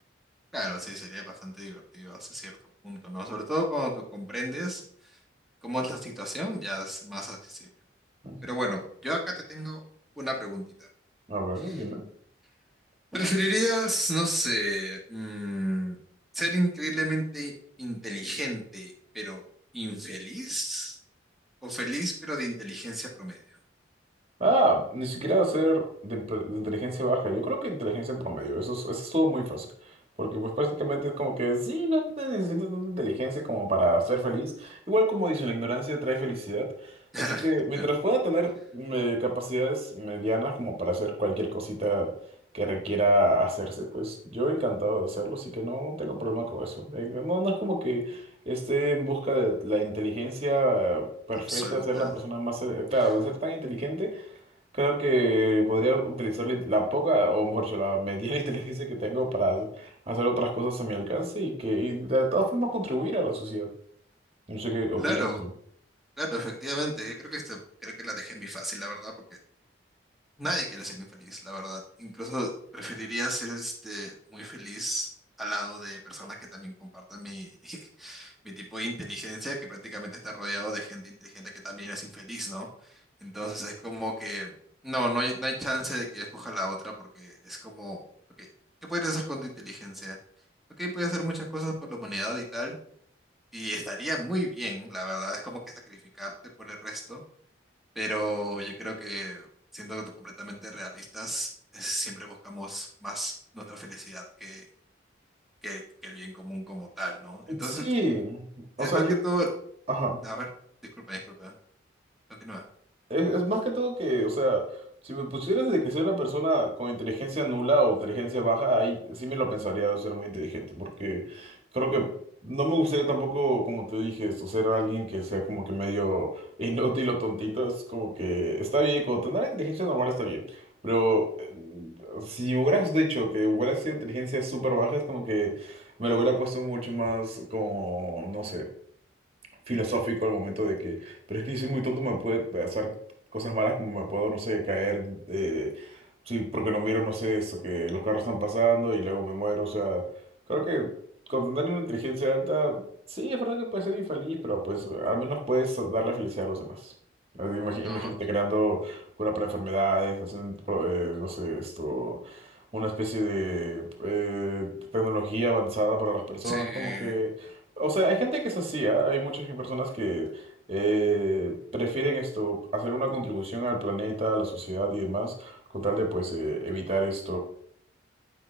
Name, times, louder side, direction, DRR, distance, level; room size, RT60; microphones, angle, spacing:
voice 1, 0.5-2.5 2.8-4.8 5.6-7.7 8.4-9.8 10.2-10.9 11.6-11.8 13.1-16.0 16.3-17.5 17.8-19.4 19.7-21.0 21.6-23.4 37.1-37.8 51.5-52.1 65.0-65.4 66.2-69.1 70.4-75.1 75.4-84.5 84.8-88.0 88.4-88.5 88.8-90.2 90.8-92.8 93.5-95.6 95.9-96.3 96.6-97.2 97.9-99.5 99.7-104.6 105.6-107.8 108.8-109.5 110.2-110.5 111.0-111.5 112.4-112.6 157.8-158.1 166.4-167.2, equal, ahead, -1 dB, 1.5 m, -33 dB
voice 2, 11.3-12.0 24.4-29.7 30.2-37.0 37.3-42.1 42.5-54.3 54.7-63.7 64.5-65.2 107.5-108.5 108.8-109.2 109.9-110.2 113.1-122.1 122.4-138.7 139.7-142.9 143.3-146.0 146.3-150.0 150.5-150.9 151.3-152.8 153.1-156.9 157.4-177.4, right 1 dB, 30° right, 2 dB, 1.6 m, -28 dB
11.0 x 5.6 x 3.3 m, 0.66 s
head